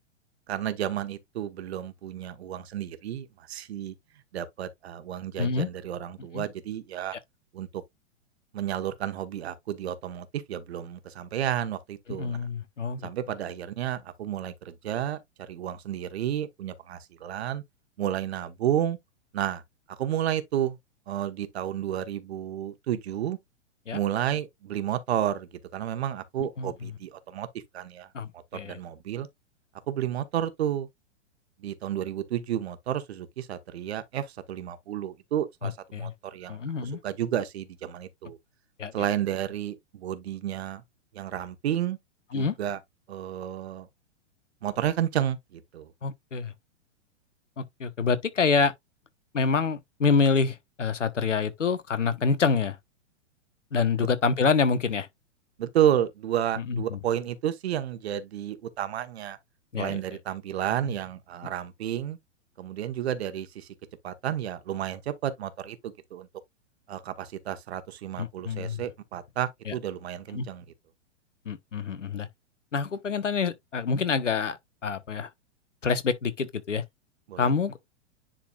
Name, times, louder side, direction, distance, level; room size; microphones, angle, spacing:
voice 1, 0.5-3.9 4.3-7.2 7.5-7.8 8.5-12.4 13.0-17.6 18.0-19.0 19.3-19.6 20.0-20.8 21.1-23.4 23.9-27.5 27.7-28.1 28.5-29.3 29.9-30.9 31.6-38.4 38.9-40.8 41.1-42.0 42.3-42.8 43.1-43.9 44.6-45.9 54.0-54.1 55.6-59.4 59.8-62.2 62.6-63.7 64.0-66.3 66.9-70.6 77.3-77.5, right 10 dB, 60° right, 1.3 m, -31 dB
voice 2, 5.4-5.7 6.3-6.5 12.2-13.1 23.9-24.0 26.6-26.7 28.1-28.8 35.6-36.1 36.5-37.0 38.8-38.9 42.3-42.5 46.0-46.5 47.6-48.7 49.3-52.8 53.7-55.1 56.6-57.0 59.7-60.0 60.8-60.9 68.2-68.8 69.7-69.8 70.3-70.5 71.5-72.3 72.7-75.3 75.8-76.8 77.4-77.9, left 5 dB, 85° left, 1.1 m, -27 dB
10.0 x 3.9 x 2.4 m
figure-of-eight pair, 110°, 36 cm